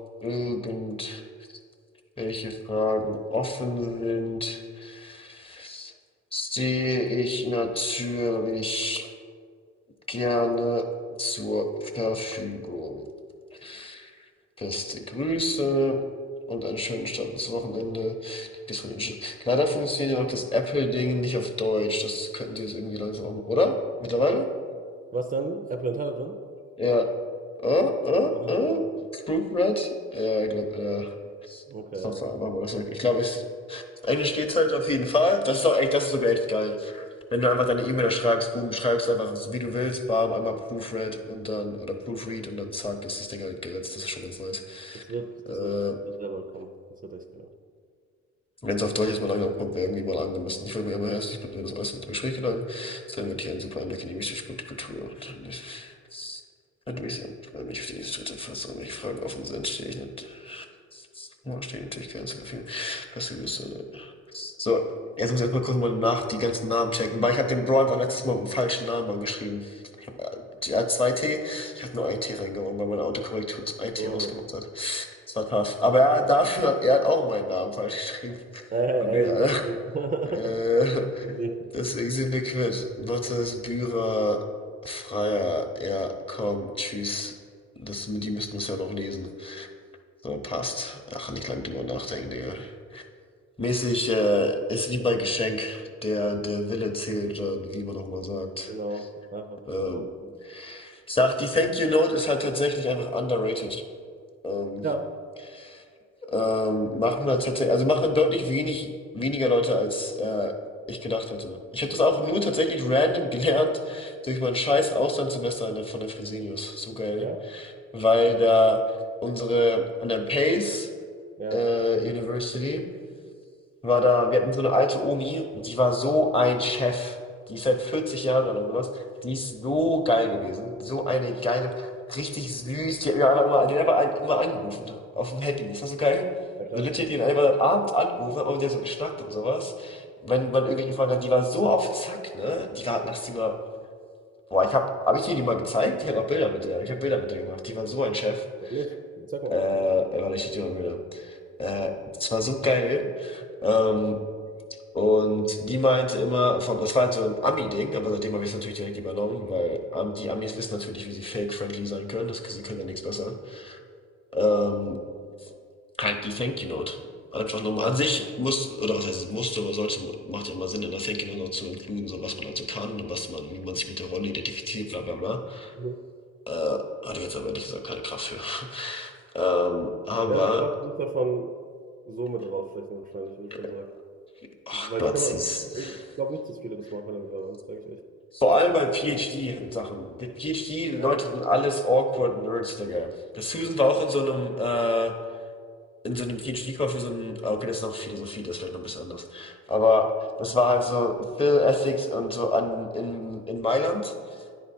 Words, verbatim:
irgendwelche Fragen offen sind, stehe ich natürlich gerne zur Verfügung. Beste Grüße und einen schönen Start ins Wochenende. Leider funktioniert auch das Apple-Ding nicht auf Deutsch. Das könnten die jetzt irgendwie langsam, oder? Mittlerweile? Was dann? Apple Intelligent? Ja. Oh, oh, oh. Proofread? Ja, ich glaube, ja. Okay. Ich glaube, eigentlich geht es halt auf jeden Fall. Das ist doch echt, das ist sogar echt geil. Wenn du einfach deine E-Mail schreibst, boom, schreibst einfach so wie du willst, bam, einmal Proofread und dann, oder Proofread und dann zack, ist das Ding halt gesetzt. Das ist schon ganz nice. Das wird, das äh, wird, das wird kommen. Das wird echt geil. Wenn es auf Deutsch erstmal langsam kommt, wäre irgendwie mal angemessen. Ich wollte mir immer erst, ich bin das alles mit dem Gespräch gelangt, dann wird hier ein super eine akademische Kultur. Wenn mich wenn mich für die Schritte fast und welche Fragen offen sind, stehe ich nicht. Ja, stehe natürlich ganz viel. Was du bist, so, jetzt muss ich erstmal kurz mal nach die ganzen Namen checken, weil ich habe den Bro einfach letztes Mal mit dem falschen Namen angeschrieben. Ich habe zwei T, ich habe nur ein T reingehauen, weil meine Autokorrektur zu ein T rausgemacht hat. Das war tough. Aber er, dafür hat er hat auch meinen Namen falsch geschrieben. Äh, äh, äh, deswegen sind wir quitt. Nottes, Bührer, Freier, ja, komm, tschüss. Das, die müssten es ja noch lesen. So, passt. Ach, nicht lange drüber nachdenken, Digga. Mäßig äh, ist wie bei Geschenk, der, der Wille zählt, oder wie man auch mal sagt. Genau. Ähm, ich sag, die Thank You Note ist halt tatsächlich einfach underrated. Ähm, ja. Ähm, machen da tatsächlich, also machen deutlich wenig, weniger Leute, als äh, ich gedacht hätte. Ich habe das auch nur tatsächlich random gelernt durch mein scheiß Auslandssemester von der Fresenius. So geil. Ja. Weil da unsere, an der Pace ja. äh, University war da, wir hatten so eine alte Omi und sie war so ein Chef. Die ist seit vierzig Jahren oder sowas. Die ist so geil gewesen. So eine geile, richtig süß. Die hat mir einfach immer, die hat einfach immer angerufen. Auf dem Handy. Ist das so geil? Also legit ihn einfach abends anrufen, aber der so geschnackt und sowas. Wenn man irgendwie gefragt hat, die war so auf Zack, ne? Die war, lass die mal. Boah, ich hab, hab ich dir die mal gezeigt? Ich hab auch Bilder mit der. Ich hab Bilder mit der gemacht. Die war so ein Chef. Sag mal. Äh, warte, ich schicke dir mal Bilder. Äh, das war so geil. Ähm, und die meinte immer, von, das war halt so ein Ami-Ding, aber seitdem habe ich es natürlich direkt übernommen, weil ähm, die Amis wissen natürlich, wie sie fake-friendly sein können. Das, sie können ja nichts besser. Ähm, halt die Thank You Note. Einfach nochmal an sich muss, oder was heißt es musste, aber sollte, macht ja mal Sinn, in der Thank You Note noch zu inkluden, so was man also kann und was man, wie man sich mit der Rolle identifiziert, bla bla bla. Mhm. Äh, hatte jetzt aber ehrlich gesagt keine Kraft für. ähm, aber. Ja, ich davon so mit draufsprechen wahrscheinlich, würde ich schon sagen. Ach Gott, ist. Ich glaube nicht, dass viele das machen, aber das eigentlich nicht. Vor allem bei P H D-Sachen. Die P H D-Leute sind alles awkward Nerds, Digga. Das Susan war auch in so einem, äh, in so einem P H D-Kurs für so ein, okay, das ist noch Philosophie, das ist vielleicht noch ein bisschen anders. Aber das war halt so Phil Ethics und so an, in, in Mailand.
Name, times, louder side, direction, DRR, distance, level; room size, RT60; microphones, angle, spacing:
voice 1, 0.2-1.2 2.2-5.9 6.3-9.1 10.1-10.9 11.2-13.0 13.6-14.1 14.6-16.0 16.5-24.5 26.8-27.1 27.6-28.8 29.1-31.1 31.5-31.6 31.9-33.4 33.7-45.0 45.5-46.0 48.6-56.4 56.9-60.7 60.9-64.9 65.2-78.6 79.0-79.6 80.3-81.4 81.7-84.4 84.8-87.4 87.8-89.7 90.2-93.0 93.6-99.1 99.7-100.0 100.4-103.8 104.4-104.8 105.5-105.8 106.3-108.9 109.1-110.6 110.9-119.0 119.2-120.9 121.5-122.8 123.8-127.2 127.5-136.3 136.7-143.5 144.5-148.8 149.5-154.2 154.9-163.8 164.3-165.0 166.0-167.0 167.3-175.7 176.5-180.6 183.5-183.6 184.7-186.1 188.3-195.1 196.0-200.1 200.4-204.1, left 1 dB, 20° left, 5 dB, 0.8 m, -27 dB
voice 2, 25.1-26.3 28.7-28.8 31.7-32.2 45.1-45.7 46.2-46.7 47.0-47.2 74.0-74.3 78.7-80.5 81.3-81.6 98.7-99.0 99.3-100.3 104.8-105.1 117.2-117.4 121.4-121.6 136.7-136.8 148.7-148.9 149.2-149.5 162.8-162.9 175.8-176.0 180.3-181.5 182.1-183.9 184.8-185.4 185.7-188.0 191.0-191.1 199.8-200.0, right 3 dB, 30° right, 5 dB, 0.5 m, -31 dB
9.9 x 4.3 x 4.3 m, 2.1 s
cardioid pair, 90°, 30 cm